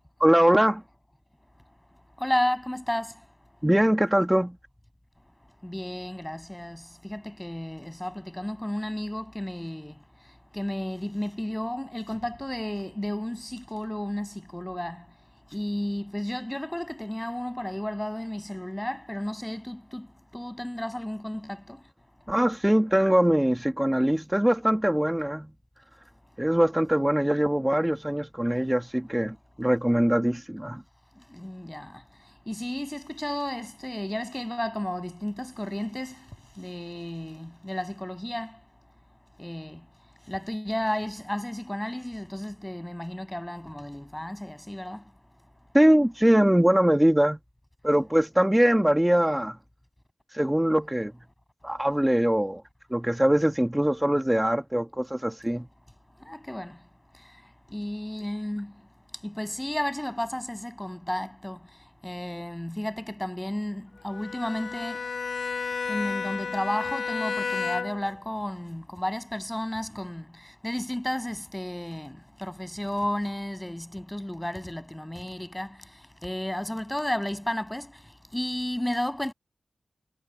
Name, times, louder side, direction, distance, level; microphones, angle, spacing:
voice 1, 0.2-0.8 3.6-4.6 22.3-25.5 26.4-30.8 45.7-47.4 47.8-49.6 50.3-51.1 51.6-52.6 52.9-55.7, right 1 dB, 10° right, 1.7 m, -22 dB
voice 2, 2.2-3.1 5.6-9.9 10.5-15.0 15.5-20.1 20.3-21.8 31.3-31.9 32.5-36.1 36.6-38.5 39.4-39.8 40.3-45.0 56.3-56.8 57.7-58.7 59.2-61.6 62.0-65.0 65.9-70.2 70.6-75.7 76.2-77.9 78.3-79.3, left 1 dB, 10° left, 7.9 m, -32 dB
Bowed string instrument, 64.1-68.2, left 5 dB, 85° left, 5.9 m, -32 dB
cardioid pair, 50°, 0 cm